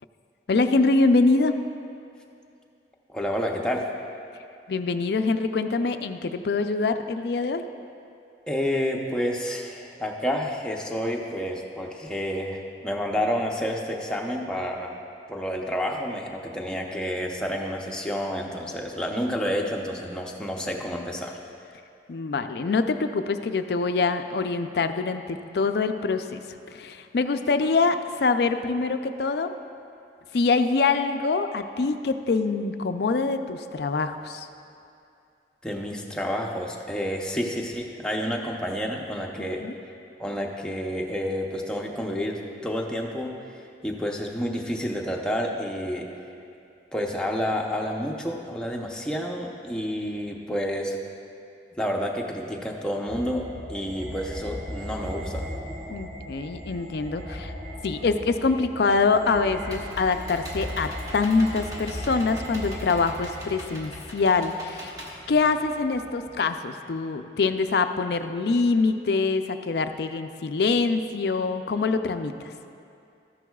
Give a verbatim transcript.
Hola Henry, bienvenido. Hola, hola, ¿qué tal? Bienvenido Henry, cuéntame en qué te puedo ayudar el día de hoy. Eh, pues acá estoy pues porque me mandaron a hacer este examen para, por lo del trabajo, me dijeron que tenía que estar en una sesión, entonces la- nunca lo he hecho, entonces no, no sé cómo empezar. Vale, no te preocupes que yo te voy a orientar durante todo el proceso. Me gustaría saber primero que todo si hay algo a ti que te incomode de tus trabajos. De mis trabajos, eh, sí, sí, sí, hay una compañera con la que, Ujú. con la que eh, pues tengo que convivir todo el tiempo y pues es muy difícil de tratar y pues habla, habla mucho, habla demasiado y pues la verdad que critica a todo el mundo y pues eso no me gusta. Ok, entiendo. Sí, es, es complicado a veces adaptarse a tantas personas cuando el trabajo es presencial. ¿Qué haces en estos casos? ¿Tú tiendes a poner límites, a quedarte en silencio? ¿Cómo lo tramitas?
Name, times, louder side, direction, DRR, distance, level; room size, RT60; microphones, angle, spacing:
voice 1, 0.5-1.5 4.7-7.6 22.1-26.4 26.7-29.5 30.3-34.5 39.4-39.7 55.9-57.5 57.8-64.9 65.3-72.5, left 4 dB, 65° left, 8 dB, 0.4 m, -24 dB
voice 2, 3.1-3.9 8.5-15.0 15.3-21.3 35.6-39.6 40.2-43.3 43.8-46.1 46.9-51.0 51.8-53.4 53.7-55.5, equal, 5° left, -1 dB, 0.7 m, -29 dB
sound 1, 53.1-66.4, equal, 40° right, 2.5 m, -38 dB
Computer keyboard, 59.2-66.0, equal, 20° right, 1.3 m, -43 dB
13.5 x 10.5 x 2.3 m, 2.5 s
head